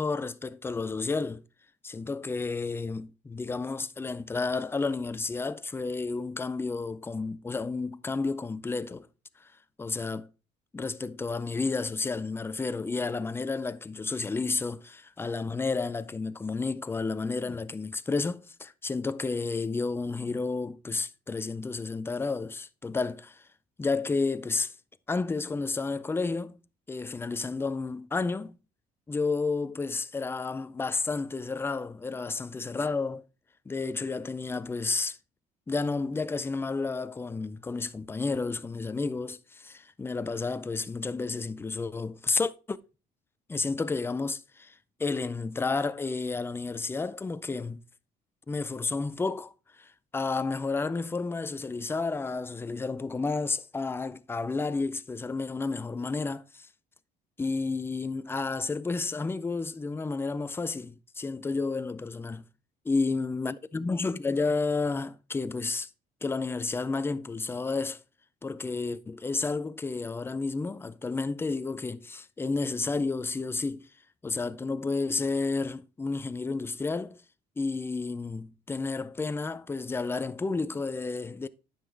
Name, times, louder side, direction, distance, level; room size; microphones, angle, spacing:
voice 1, 0.0-1.4 1.8-9.1 9.4-9.5 9.8-10.3 10.7-23.4 23.8-24.7 25.1-26.6 26.9-28.6 29.1-33.2 33.7-35.2 35.7-42.8 43.5-47.8 48.5-56.7 57.4-62.4 62.9-65.9 66.2-68.0 68.4-73.9 74.2-77.2 77.6-81.5, left 3 dB, 15° left, 0.4 m, -31 dB
9.3 x 5.6 x 3.4 m
cardioid pair, 110°, 17 cm